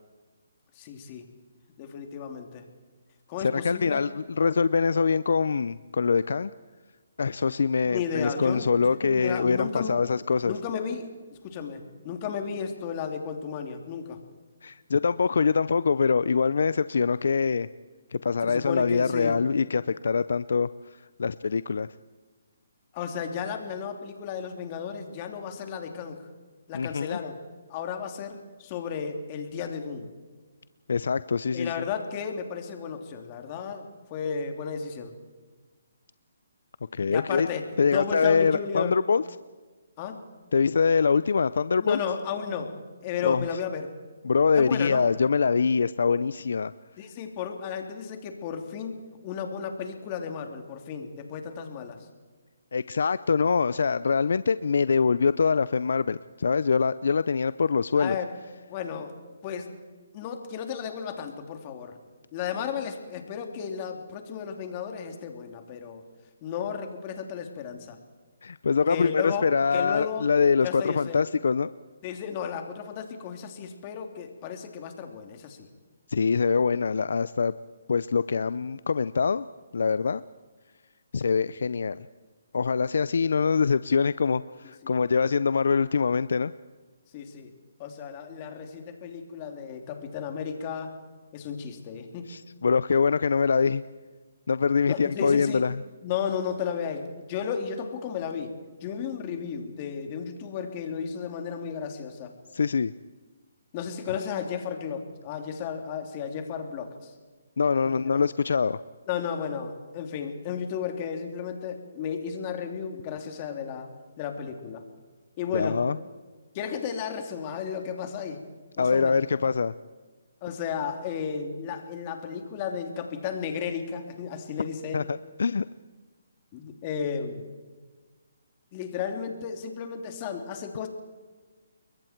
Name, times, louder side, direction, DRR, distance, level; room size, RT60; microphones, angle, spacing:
voice 1, 0.8-1.2 1.8-2.6 3.3-4.0 7.8-10.0 10.4-11.1 11.4-14.2 18.4-19.4 22.9-26.2 26.7-27.4 27.7-30.1 31.5-35.1 37.1-37.6 37.9-39.0 40.0-40.2 41.8-42.7 43.0-43.9 44.5-45.0 47.0-49.0 49.2-52.0 58.0-58.3 58.7-59.1 59.4-59.7 60.1-62.0 62.3-66.0 66.4-68.0 68.9-69.5 69.7-70.2 70.6-71.2 72.0-75.6 84.8-85.0 87.1-87.5 87.8-91.0 91.3-92.3 94.8-95.6 96.0-102.3 103.7-106.9 109.1-113.9 114.2-114.8 115.4-115.8 116.5-118.4 118.8-119.2 120.4-125.1 126.5-127.4 128.7-130.9, left 7 dB, 30° left, 5 dB, 3.1 m, -33 dB
voice 2, 3.4-6.5 7.2-10.5 14.6-17.7 18.1-20.7 21.2-21.9 26.7-27.2 30.9-31.9 36.9-37.5 37.8-39.2 40.5-42.0 43.2-43.4 44.2-46.7 52.7-58.2 68.4-71.7 76.1-77.5 77.9-79.4 79.7-80.2 81.1-82.1 82.5-86.5 92.3-93.8 94.5-95.8 102.5-102.9 107.6-108.8 115.5-116.0 118.8-119.7 124.9-125.7, left 5 dB, 70° left, 16 dB, 0.5 m, -24 dB
29.0 x 22.5 x 4.6 m, 1.4 s
hypercardioid pair, 145°, 0 cm